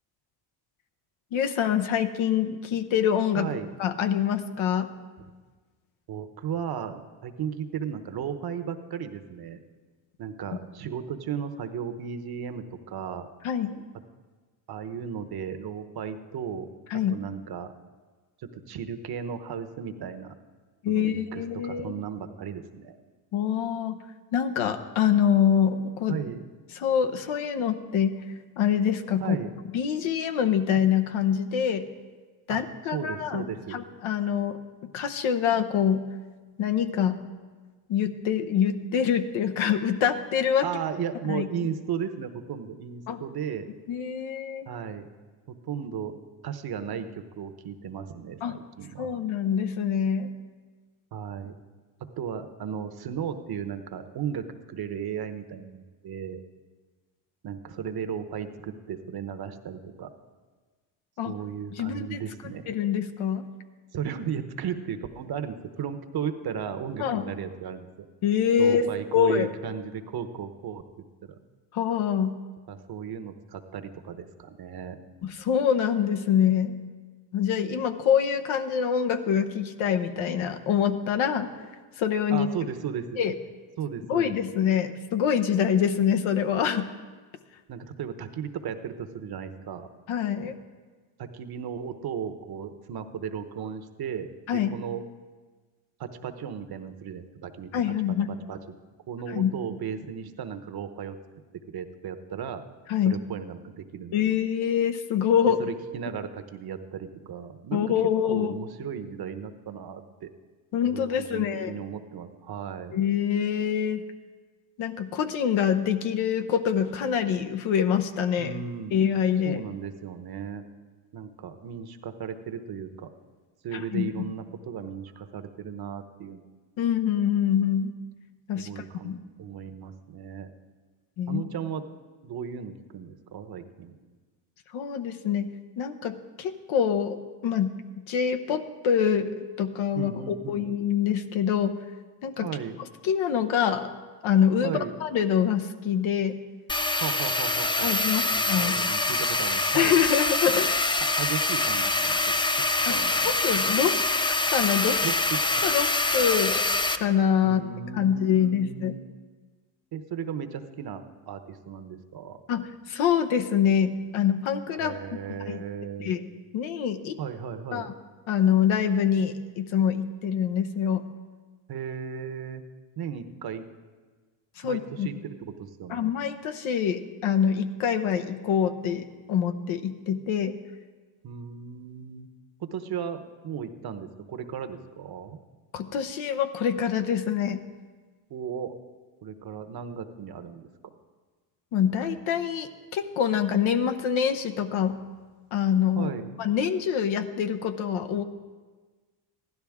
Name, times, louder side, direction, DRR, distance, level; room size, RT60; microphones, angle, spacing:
voice 1, 1.3-3.5 3.8-4.9 13.4-13.8 16.9-17.2 20.8-21.9 23.3-24.0 24.3-26.2 26.8-28.2 28.6-29.4 29.7-31.9 32.5-34.6 34.8-36.0 36.6-37.2 37.9-40.6 41.2-41.5 43.1-43.2 43.9-44.7 48.4-48.6 49.0-50.3 61.2-61.4 61.8-62.2 62.7-63.5 67.0-67.3 68.2-69.5 71.7-72.4 75.2-76.8 77.3-81.7 82.0-82.5 83.2-83.3 84.1-86.9 90.1-90.6 94.5-94.8 97.7-98.3 99.3-99.5 102.9-103.2 104.1-105.7 107.7-108.6 110.7-111.8 112.9-114.0 114.8-118.5 118.9-119.6 123.7-124.3 126.8-127.9 128.5-129.2 131.2-131.4 134.7-137.8 138.1-141.7 142.2-142.5 143.0-143.9 144.2-146.4 147.8-148.7 149.7-150.8 152.9-153.0 153.4-154.0 154.5-155.1 155.6-156.6 157.0-157.6 157.9-158.9 162.5-165.2 165.5-165.6 166.0-166.2 166.5-167.2 167.7-167.9 168.3-171.1 174.6-175.1 175.9-180.6 185.7-187.7 191.7-195.0 195.5-196.1 196.4-198.2, left 8 dB, 75° left, 9 dB, 0.9 m, -25 dB
voice 2, 3.3-3.7 6.1-9.6 10.2-13.3 14.7-16.7 17.1-17.7 18.4-20.3 20.9-23.0 26.1-26.4 29.2-29.5 32.5-32.6 32.9-33.8 40.6-43.7 44.7-45.1 45.5-46.2 46.4-49.2 51.1-51.6 52.0-56.4 57.4-60.1 61.2-62.8 63.9-67.9 68.6-71.3 72.7-75.0 82.3-83.2 83.8-84.3 87.7-89.9 91.2-95.0 96.0-97.9 98.5-98.6 99.1-101.2 101.7-102.6 103.0-104.4 105.6-107.8 108.2-110.3 110.8-113.0 118.4-119.0 119.4-120.6 121.1-123.1 123.6-126.4 128.6-130.5 131.3-131.9 132.2-134.0 140.0-140.7 142.4-142.8 144.6-144.9 147.0-147.9 148.3-149.9 151.0-152.3 152.6-153.4 155.0-155.6 157.4-159.0 159.9-162.4 164.8-166.1 167.2-167.9 171.7-172.6 173.0-173.6 174.6-176.1 181.2-182.3 182.6-185.4 188.3-188.7 189.2-190.7 195.9-196.3, right 7 dB, 50° right, 8 dB, 1.0 m, -35 dB
sound 1, 146.7-157.0, left 2 dB, 10° left, 0.4 m, -25 dB
15.5 x 12.0 x 3.6 m, 1.4 s
supercardioid pair, 75°, 49 cm